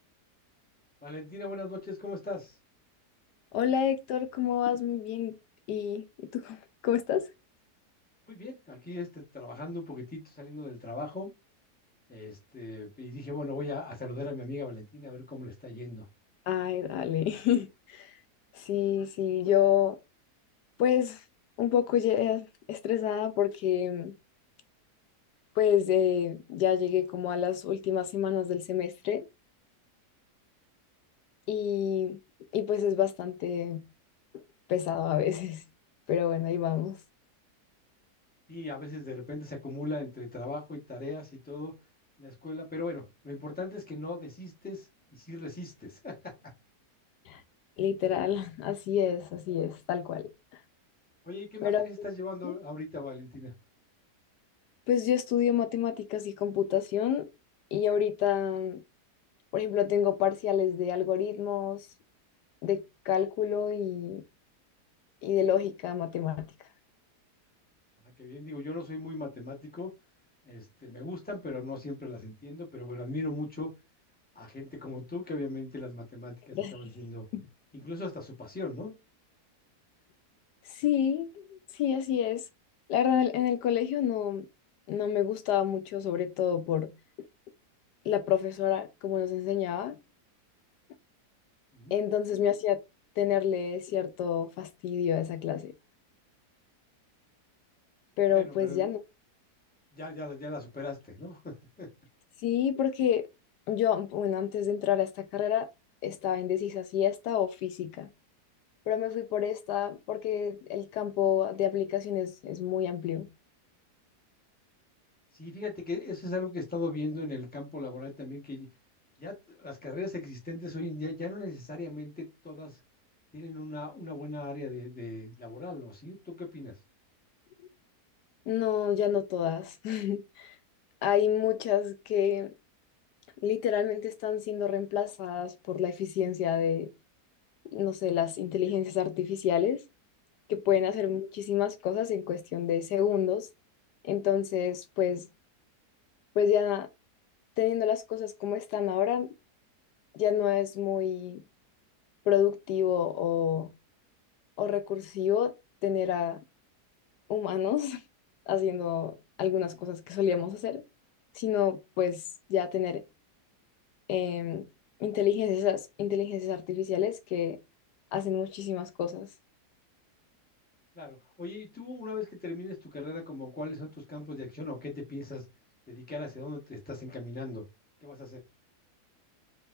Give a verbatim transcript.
Valentina, buenas noches, ¿cómo estás? Hola Héctor, ¿cómo vas? Muy bien. ¿Y, y tú cómo, cómo estás? Muy bien, aquí este, trabajando un poquitito, saliendo del trabajo, este, y dije, bueno, voy a, a saludar a mi amiga Valentina a ver cómo le está yendo. Ay, dale. Sí, sí, yo pues un poco ya estresada porque pues eh, ya llegué como a las últimas semanas del semestre y, y pues es bastante pesado a veces, pero bueno, ahí vamos. Y a veces de repente se acumula entre trabajo y tareas y todo la escuela, pero bueno, lo importante es que no desistes y sí resistes. Literal, así es, así es, tal cual. Oye, ¿y qué Pero materias estás llevando ahorita, Valentina? pues yo estudio matemáticas y computación y ahorita, por ejemplo, tengo parciales de algoritmos, de cálculo y, y de lógica matemática. Ah, qué bien, digo, yo no soy muy matemático, este, me gustan, pero no siempre las entiendo, pero bueno, admiro mucho a gente como tú, que obviamente las matemáticas acaban siendo incluso hasta su pasión, ¿no? Sí, sí, así es. La verdad, en el colegio no, no me gustaba mucho, sobre todo por la profesora, como nos enseñaba. Ujú. Entonces me hacía tenerle cierto fastidio a esa clase. Pero Bueno, pues pero ya no. ya, ya, ya la superaste, ¿no? Sí, porque yo, bueno, antes de entrar a esta carrera estaba indecisa si esta o física. Pero me fui por esta porque el campo de aplicación es, es muy amplio. Sí, fíjate que eso es algo que he estado viendo en el campo laboral también, que ya las carreras existentes hoy en día ya no necesariamente todas tienen una, una buena área de, de laboral, ¿no? ¿Sí? ¿Tú qué opinas? No, ya no todas. Hay muchas que literalmente están siendo reemplazadas por la eficiencia de, no sé, las inteligencias artificiales, que pueden hacer muchísimas cosas en cuestión de segundos. Entonces, pues, pues ya teniendo las cosas como están ahora, ya no es muy productivo o, o recursivo tener a humanos haciendo algunas cosas que solíamos hacer, sino pues ya tener em, inteligencias, inteligencias artificiales que hacen muchísimas cosas. Claro. Oye, ¿y tú una vez que termines tu carrera, como cuáles son tus campos de acción o qué te piensas dedicar, hacia dónde te estás encaminando? ¿Qué vas a hacer?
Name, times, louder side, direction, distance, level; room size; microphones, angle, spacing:
voice 1, 1.0-2.6 8.3-11.3 12.1-16.1 38.5-41.7 42.2-46.3 51.2-53.5 68.2-69.9 70.4-73.7 74.3-77.3 77.7-78.9 91.7-92.0 98.3-98.9 99.9-101.9 115.3-118.7 119.2-122.8 123.3-126.8 140.7-140.8 170.9-175.4 175.9-177.6 178.0-178.4, left 2 dB, 5° left, 1.2 m, -39 dB
voice 2, 3.5-5.3 5.7-6.6 6.8-7.3 16.5-18.1 18.5-20.0 20.8-21.2 21.6-24.1 25.6-29.3 31.5-32.2 32.5-33.8 34.7-35.6 36.1-37.0 47.3-47.4 47.8-50.3 51.6-51.9 52.4-52.5 54.9-57.3 57.7-58.8 59.5-61.9 62.6-64.2 65.2-66.5 76.5-76.7 77.3-77.4 80.7-82.4 82.9-84.5 84.9-86.9 88.1-90.0 91.9-92.8 93.2-95.7 98.2-99.0 102.4-103.2 103.7-105.7 106.0-108.1 108.9-113.3 128.5-130.5 131.0-132.5 133.4-136.9 137.7-139.8 140.5-143.5 144.0-145.3 146.4-146.9 147.6-149.3 150.1-151.4 152.3-153.7 154.6-155.5 155.8-156.4 157.3-158.0 158.5-160.8 161.4-162.2 162.5-163.0 164.1-164.7 165.0-167.6 168.1-169.3, left 10 dB, 80° left, 1.2 m, -28 dB
4.4 x 3.7 x 2.6 m
omnidirectional pair, 1.8 m